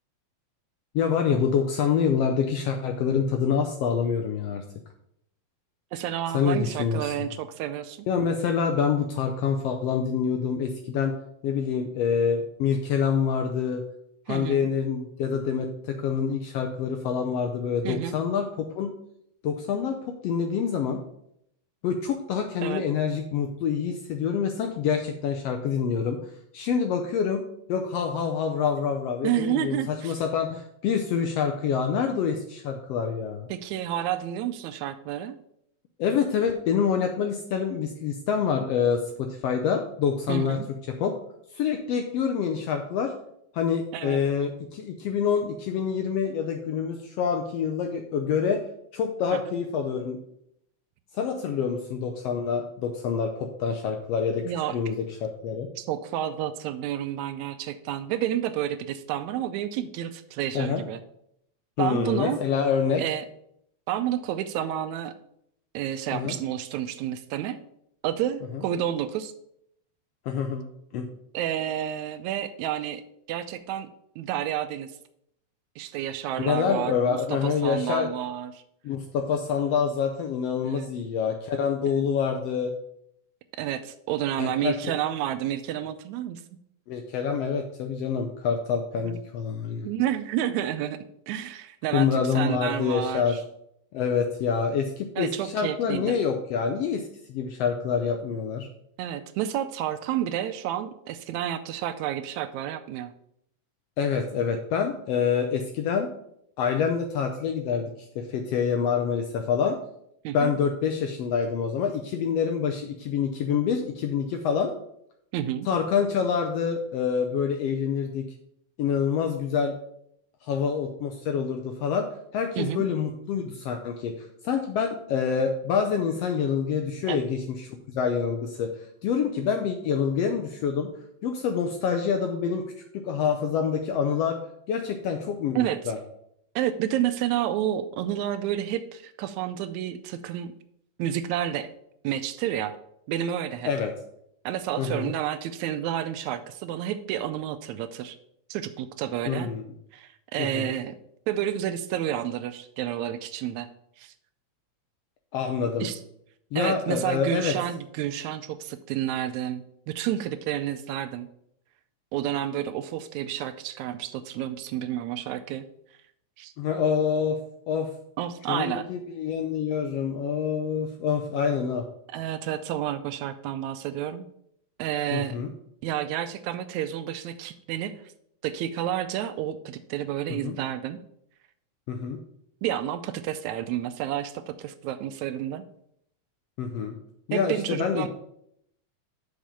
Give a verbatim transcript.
Ya var ya bu doksanlı yıllardaki şarkıların tadını asla alamıyorum ya artık. Mesela Sen ne hangi şarkıları en düşünüyorsun? çok seviyorsun? Ya mesela ben bu Tarkan falan dinliyordum. Eskiden ne bileyim e, Mirkelam vardı. Hı Hande hı. Yener'in ya da Demet Akalın'ın ilk şarkıları falan vardı böyle. Hı hı. doksanlar popun doksanlar pop dinlediğim zaman böyle çok daha kendimi Evet. enerjik, mutlu, iyi hissediyorum ve sanki gerçekten şarkı dinliyorum. Şimdi bakıyorum yok hav hav hav rav rav rav yok ne bileyim saçma sapan bir sürü şarkı ya. Nerede o eski şarkılar ya? Peki hala dinliyor musun o şarkıları? Evet evet benim oynatma listem, listem var e, Spotify'da Hı doksanlar hı. Türkçe pop. Sürekli ekliyorum yeni şarkılar. Hani Evet. e, iki- 2010, iki bin yirmi ya da günümüz şu anki yıla gö- göre çok Hı daha hı. keyif alıyorum. Sen hatırlıyor musun doksanlar doksanlar pop'tan şarkılar ya da Ya küçüklüğümüzdeki şarkıları? çok fazla hatırlıyorum ben gerçekten. Ve benim de böyle bir listem var ama benimki guilty pleasure Aha. gibi. Ben Hmm, bunu mesela örnek. e, ben bunu Covid zamanı e, şey Aha. yapmıştım, oluşturmuştum listemi. Adı Aha. covid on dokuz. E, ve yani gerçekten Derya Deniz. İşte Yaşarlar Neler var, var? Mustafa Aha, Sandal Yaşar var. Mustafa Sandal zaten inanılmaz Evet. iyi ya. Kenan Doğulu vardı. Evet, o dönemler Berkant Mirkelam vardı. Mirkelam'ı hatırlar mısın? Mirkelam evet tabii canım. Kartal Pendik falan aynen. Evet. Levent Kumralım Yükseller vardı var. Yaşar. Evet ya eski Evet, eski çok şarkılar niye keyifliydi. yok ya? Niye eskisi gibi şarkılar yapmıyorlar? Evet, mesela Tarkan bile şu an eskiden yaptığı şarkılar gibi şarkılar yapmıyor. Evet evet ben e, eskiden ailemle tatile giderdik işte Fethiye'ye Marmaris'e falan. Hı hı, Ben dört beş yaşındaydım o zaman. iki binlerin başı iki bin, iki bin bir, iki bin iki falan. hı hı. Tarkan çalardı e, böyle eğlenirdik. İnanılmaz güzel hava atmosfer olurdu falan. Hı Herkes hı. böyle mutluydu sanki. Sanki ben e, bazen insan yanılgıya düşüyor ya Evet. geçmiş çok güzel yanılgısı. Diyorum ki ben bir yanılgıya mı düşüyordum? Yoksa nostalji ya da bu benim küçüklük hafızamdaki anılar gerçekten çok mu Evet. güzel? Evet, bir de mesela o anılar böyle hep kafanda bir takım müziklerle meçtir ya. Benim öyle hep. Evet. Ya mesela Hı atıyorum hı. Levent Yüksel'in Zalim şarkısı bana hep bir anımı hatırlatır. Çocuklukta böyle. Hı hı. Hı. Ee, ve böyle güzel hisler uyandırır genel olarak içimde. Anladım. İşte, Ya evet, e, mesela Gülşen, evet. Gülşen çok sık dinlerdim. Bütün kliplerini izlerdim. O dönem böyle Of Of diye bir şarkı çıkarmıştı, hatırlıyor musun bilmiyorum o şarkıyı. Of of Of, kül aynen. gibi yanıyorum of of aynen o. Evet, evet, tam olarak o şarkıdan bahsediyorum. Hı Ee, hı. ya gerçekten böyle televizyonun başına kilitlenip dakikalarca o klipleri Hı böyle hı. izlerdim. Hı hı. Bir yandan patates yerdim mesela, işte patates kızartması yerinde. Hı hı. Ya Hep benim işte ben de çocukluğum.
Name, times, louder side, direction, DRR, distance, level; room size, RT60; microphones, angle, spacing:
voice 1, 0.9-4.6 6.3-7.3 8.1-11.1 11.4-13.8 14.3-18.5 18.8-18.9 19.4-21.0 21.8-27.4 27.7-33.5 36.0-40.6 40.9-41.1 41.5-43.1 43.5-48.6 48.9-50.2 51.1-54.4 54.7-55.7 60.5-60.8 61.8-63.0 66.1-66.4 70.3-71.1 76.4-78.1 78.8-82.7 84.4-84.7 86.9-89.9 91.9-93.4 93.9-98.7 104.0-106.1 106.6-109.8 110.3-114.7 115.7-118.2 118.8-119.7 120.4-122.1 122.3-128.7 129.0-130.9 131.2-132.6 132.9-134.4 134.7-136.0 143.6-143.9 144.8-145.1 149.3-149.7 150.4-150.7 155.3-155.9 156.5-157.5 166.6-167.4 167.7-167.9 168.5-171.8 175.1-175.5 180.4-180.6 181.9-182.2 186.6-186.9 187.3-188.1, left 6 dB, 75° left, 4 dB, 1.5 m, -26 dB
voice 2, 5.9-8.1 14.3-14.7 17.8-18.2 22.6-22.8 29.2-30.1 33.5-35.4 40.3-40.7 43.9-44.2 49.3-49.4 54.4-54.8 55.8-61.0 61.8-62.4 63.0-63.2 63.9-65.1 65.7-67.6 68.0-69.3 71.3-73.0 73.3-73.9 74.2-74.9 75.8-78.6 80.6-80.9 81.9-82.1 83.6-86.4 89.0-89.2 89.8-91.0 91.3-93.4 95.2-96.2 99.0-103.1 110.2-110.6 115.3-115.7 122.6-122.9 127.1-127.2 135.6-135.8 136.6-140.5 141.0-141.7 142.0-142.8 143.1-143.7 144.5-148.2 148.5-149.5 149.9-150.9 151.3-153.7 154.0-154.1 155.8-156.0 156.6-161.3 162.1-165.7 166.4-166.5 168.2-168.9 172.1-174.3 174.8-175.4 175.8-177.9 178.4-181.0 182.6-185.6 187.3-188.1, right 11 dB, 80° right, 11 dB, 1.8 m, -30 dB
6.2 x 5.0 x 6.7 m, 0.73 s
omnidirectional pair, 3.4 m